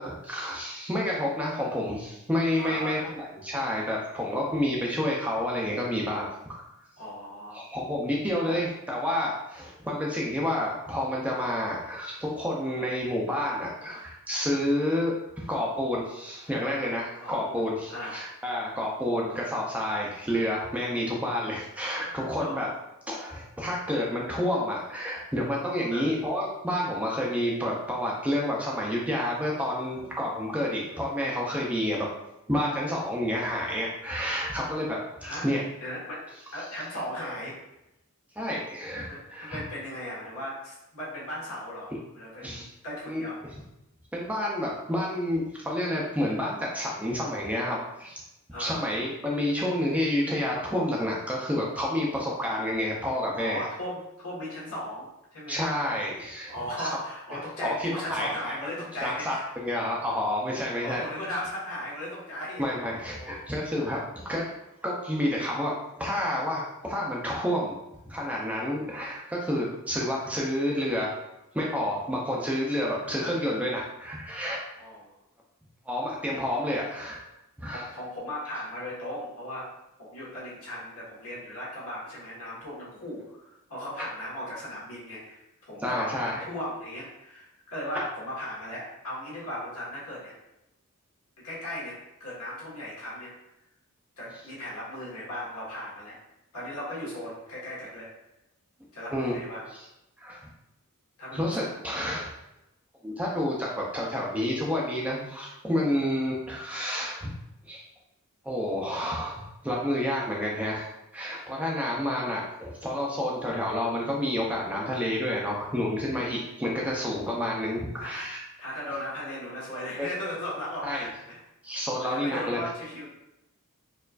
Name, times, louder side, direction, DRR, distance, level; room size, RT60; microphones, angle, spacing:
voice 1, 0.0-6.6 7.5-22.7 23.1-32.1 32.5-35.6 38.4-39.6 42.4-42.7 43.1-43.2 44.1-48.2 48.6-53.6 55.5-56.9 57.6-58.6 59.0-61.0 62.6-64.4 64.8-65.7 66.0-67.7 68.1-71.2 71.5-74.6 75.9-77.2 77.6-77.8 84.0-84.1 85.8-86.5 99.1-99.3 100.2-100.4 101.3-102.3 103.0-107.3 107.6-107.8 108.4-118.4 120.0-120.1 120.8-121.0 121.6-122.6, left 1 dB, 5° right, -3 dB, 0.5 m, -29 dB
voice 2, 2.5-3.0 7.0-7.6 8.5-8.6 17.2-17.6 17.9-18.2 22.4-22.6 25.8-26.1 35.2-35.5 35.8-37.6 39.1-43.4 48.5-49.0 53.4-55.6 56.5-59.5 60.8-62.6 63.2-63.3 74.8-75.1 76.3-76.4 77.7-79.7 80.0-90.3 91.4-93.3 94.2-96.2 96.5-98.1 98.9-99.6 101.2-101.7 118.0-118.3 118.6-121.4 122.0-123.1, left 1 dB, 75° left, -6 dB, 1.5 m, -37 dB
4.4 x 2.4 x 2.4 m, 0.89 s
head